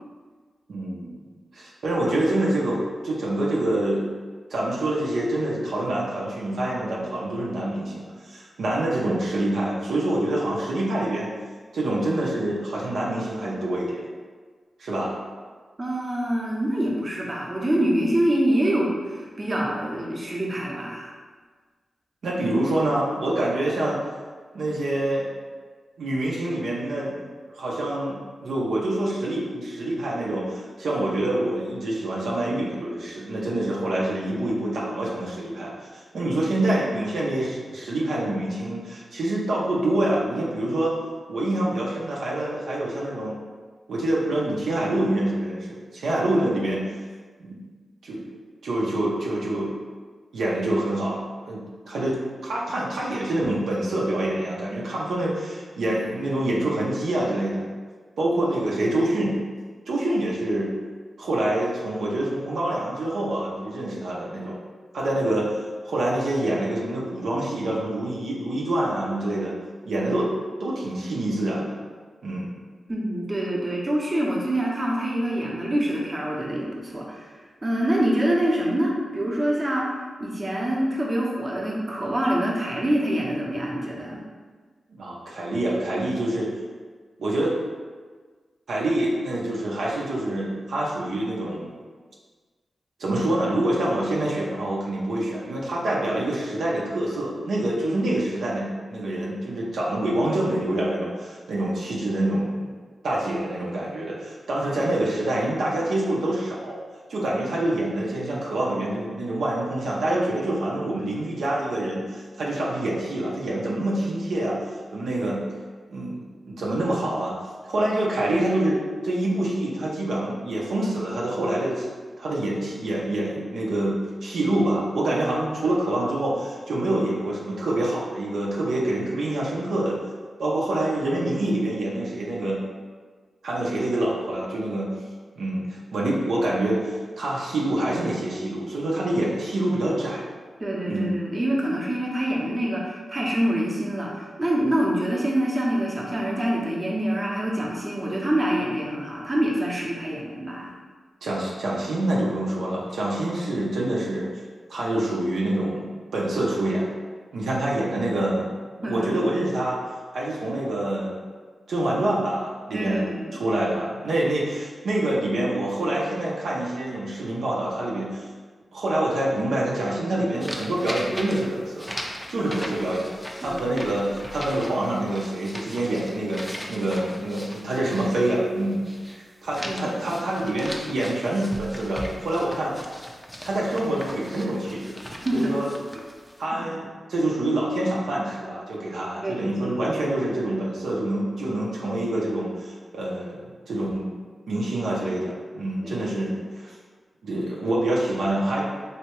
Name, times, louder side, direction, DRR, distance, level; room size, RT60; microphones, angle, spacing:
voice 1, 0.7-1.2 1.5-4.0 4.5-11.3 11.7-14.0 14.8-15.2 22.2-24.0 24.5-25.3 26.0-27.2 27.5-40.9 41.3-43.3 43.9-46.9 47.4-47.6 48.0-48.3 48.6-49.7 50.3-51.2 51.5-57.7 58.2-59.4 59.9-60.7 61.2-64.6 64.9-65.6 65.8-69.5 69.9-70.3 70.6-71.8 72.2-72.5 84.9-86.5 87.2-87.5 88.7-91.8 93.0-102.7 103.0-106.8 107.1-114.6 114.9-115.4 115.9-116.2 116.5-117.4 117.6-121.9 122.2-130.0 130.4-132.6 133.4-134.9 135.4-140.2 140.8-141.1 151.2-154.3 154.7-156.9 157.3-158.5 158.8-159.8 160.1-161.2 161.7-163.1 163.4-168.3 168.7-171.9 172.3-173.1 173.4-182.7 183.4-184.9 185.3-185.7 186.4-194.1 194.5-196.7 197.2-198.7, right 1 dB, 85° right, -4 dB, 0.6 m, -26 dB
voice 2, 15.8-21.1 72.9-77.3 77.6-79.9 80.2-84.2 97.8-98.2 104.7-105.0 140.6-150.7 158.8-159.2 162.7-163.4 172.3-172.9 173.4-173.7 179.6-180.2 185.2-185.5 186.5-186.7 189.2-189.8 195.8-196.0, right 1 dB, 30° right, -3 dB, 0.7 m, -26 dB
sound 1, 170.4-179.2 179.4-186.4, equal, 5° left, 0.4 m, -39 dB
3.2 x 2.7 x 3.0 m, 1.5 s
cardioid pair, 65°, 0 cm